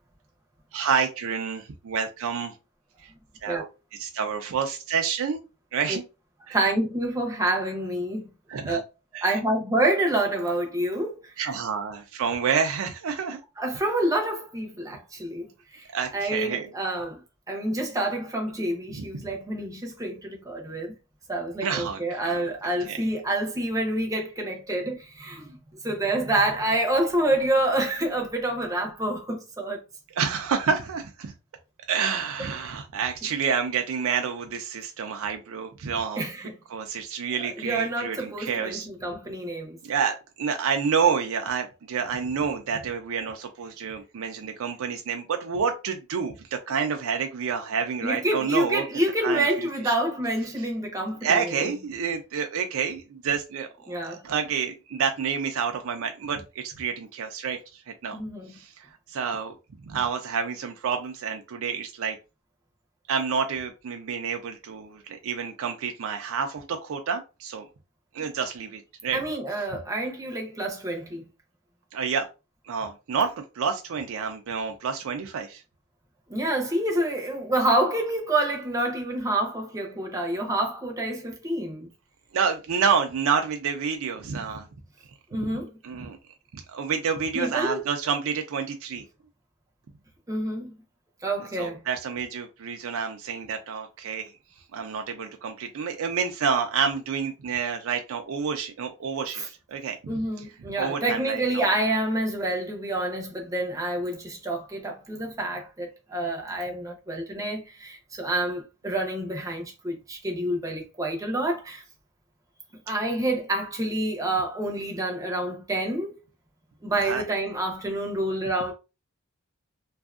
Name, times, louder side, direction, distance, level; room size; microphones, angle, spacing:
voice 1, 0.7-2.5 3.4-3.7 4.0-5.4 5.7-6.0 6.5-6.6 8.5-8.8 9.1-9.4 11.4-13.4 15.9-16.7 21.6-22.4 22.9-23.0 30.2-31.3 31.9-36.2 36.7-38.9 39.8-48.8 49.2-49.5 49.8-49.9 51.2-58.2 58.5-58.9 59.1-59.5 59.8-62.2 63.1-67.7 68.1-69.2 69.7-69.8 71.9-72.3 72.6-75.6 82.3-84.7 85.3-85.5 85.8-86.2 86.5-89.1 91.4-94.3 94.7-99.4 99.7-100.1 100.4-101.6 116.9-117.2, right 6 dB, 70° right, 0.4 m, -28 dB
voice 2, 6.5-8.3 8.6-8.8 9.2-11.3 13.6-15.5 15.7-15.9 16.1-17.2 17.5-20.9 21.3-25.6 25.8-29.8 32.4-32.8 36.2-36.5 37.4-39.8 48.0-51.5 53.9-54.2 58.1-58.5 69.1-71.2 76.3-81.9 85.3-85.7 87.3-87.8 90.3-90.7 91.2-91.8 99.3-99.5 100.1-111.8 112.9-116.1 116.8-118.7, right 1 dB, 15° right, 0.7 m, -27 dB
2.6 x 2.4 x 2.4 m
head